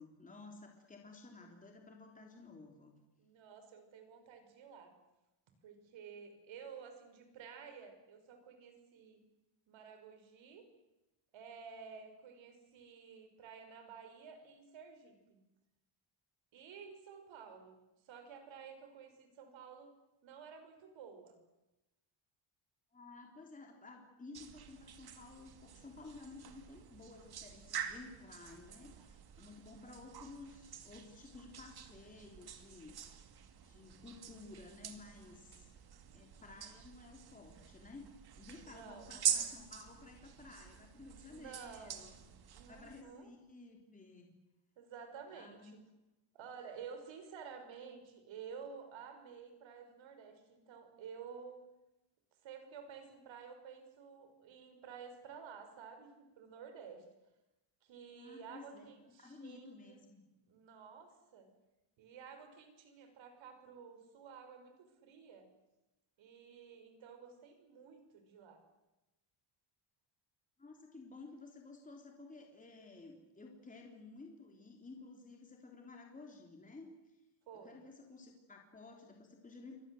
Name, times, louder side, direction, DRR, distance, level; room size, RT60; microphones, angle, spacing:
voice 1, 0.0-3.0 22.9-33.0 33.6-35.7 36.1-38.1 38.4-42.2 42.7-44.3 45.3-45.8 58.1-58.9 59.2-60.2 70.6-77.2 77.5-79.8, left 3 dB, 15° left, 2 dB, 3.5 m, -54 dB
voice 2, 3.2-4.9 5.6-9.2 9.7-10.6 11.3-15.4 16.5-19.9 20.2-21.4 29.6-30.1 38.6-39.5 41.3-42.1 42.5-43.3 44.8-45.8 46.3-51.6 52.4-57.0 57.8-60.0 60.5-61.5 62.0-65.5 66.2-68.6 77.5-77.8, right 6 dB, 70° right, 7 dB, 5.8 m, -52 dB
sound 1, 24.3-43.0, right 9 dB, 50° right, 2.7 m, -45 dB
28.5 x 25.0 x 7.9 m, 0.98 s
cardioid pair, 160°, 47 cm